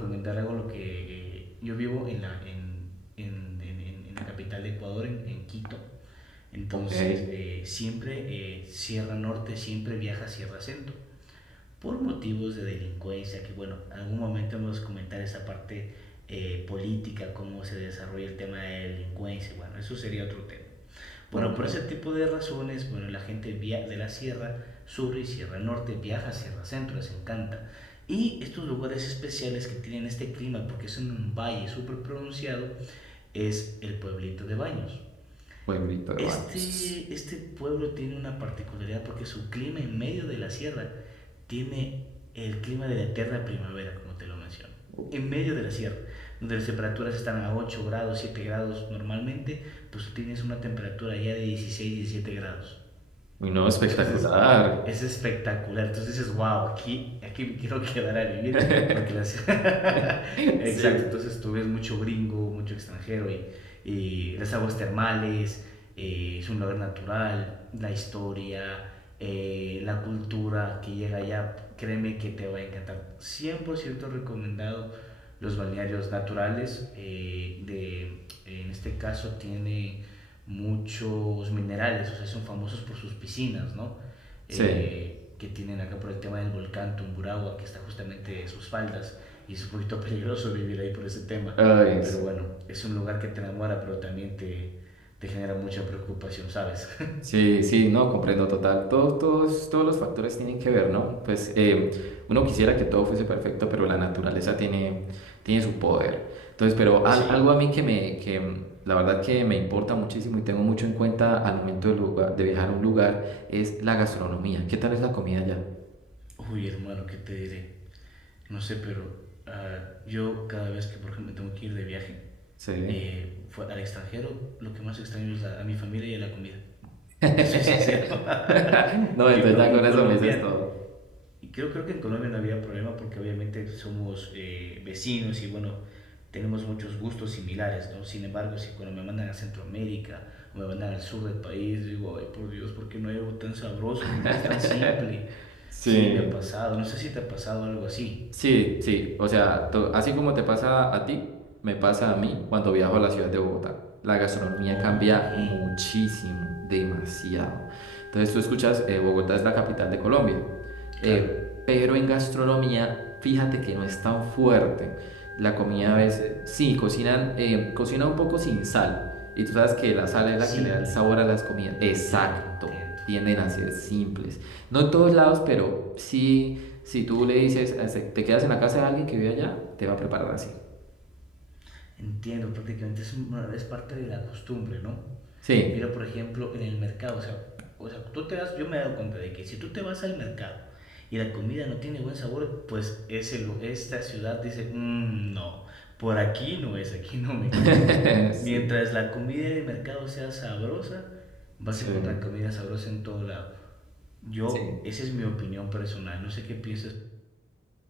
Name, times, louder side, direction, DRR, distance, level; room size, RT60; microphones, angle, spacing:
voice 1, 0.0-2.8 3.2-5.8 6.5-10.9 11.8-15.8 16.3-20.6 21.0-24.5 24.9-35.0 36.2-40.9 41.5-41.9 42.4-44.5 45.1-52.7 53.8-54.3 54.9-65.6 66.0-68.8 69.2-71.5 71.8-74.9 75.4-78.2 78.5-79.9 80.5-83.9 84.5-85.1 85.4-89.1 89.5-91.5 92.0-94.6 95.2-97.2 107.1-107.4 116.4-117.6 118.5-119.1 119.5-122.1 122.9-123.3 123.5-126.6 127.4-128.8 129.3-130.5 131.5-135.8 136.3-140.2 140.5-145.2 145.8-148.2 154.7-155.6 161.0-161.3 165.7-166.1 170.4-171.0 171.7-172.9 182.0-185.0 185.7-187.4 187.8-190.5 190.9-197.8 198.4-201.1 201.6-203.4 204.2-206.9, equal, 5° right, 0 dB, 0.5 m, -32 dB
voice 2, 35.7-36.9 53.4-54.8 58.5-58.8 60.4-61.0 84.5-84.9 91.6-92.1 97.3-108.6 108.9-115.6 122.6-123.0 127.2-127.8 128.5-130.6 144.0-144.9 145.8-146.3 148.4-151.2 151.6-153.7 154.0-160.4 161.0-161.2 161.7-162.9 163.2-164.9 165.4-168.9 169.4-172.3 172.6-172.7 173.1-175.7 176.0-180.5 185.4-185.7 197.5-198.6 201.8-202.1 204.5-204.7, right 4 dB, 90° right, 7 dB, 0.4 m, -23 dB
Organ, 154.1-173.8, left 1 dB, 60° left, 0.9 m, -41 dB
6.5 x 2.7 x 2.4 m, 1.1 s
head